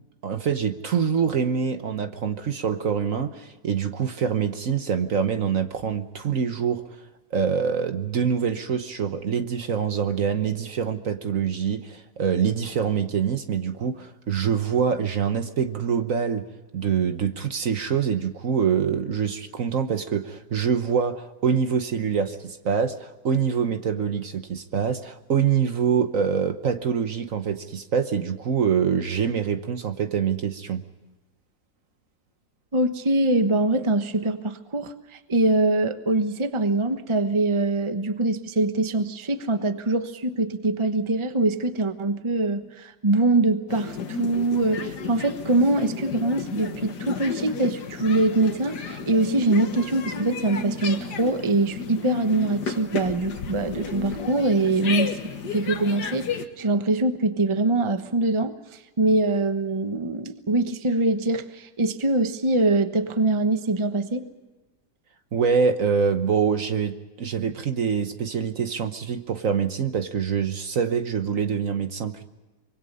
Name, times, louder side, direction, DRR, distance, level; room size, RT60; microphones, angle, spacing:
voice 1, 0.2-6.8 7.3-16.5 16.7-30.8 65.3-72.3, right 7 dB, 55° right, 8 dB, 1.4 m, -25 dB
voice 2, 32.7-34.9 35.3-55.1 55.4-58.6 59.0-64.3, right 2 dB, 20° right, 9 dB, 1.0 m, -23 dB
sound 1, 43.7-56.4, left 5 dB, 80° left, 2.1 m, -33 dB
25.0 x 23.5 x 5.4 m, 1.2 s
omnidirectional pair, 1.8 m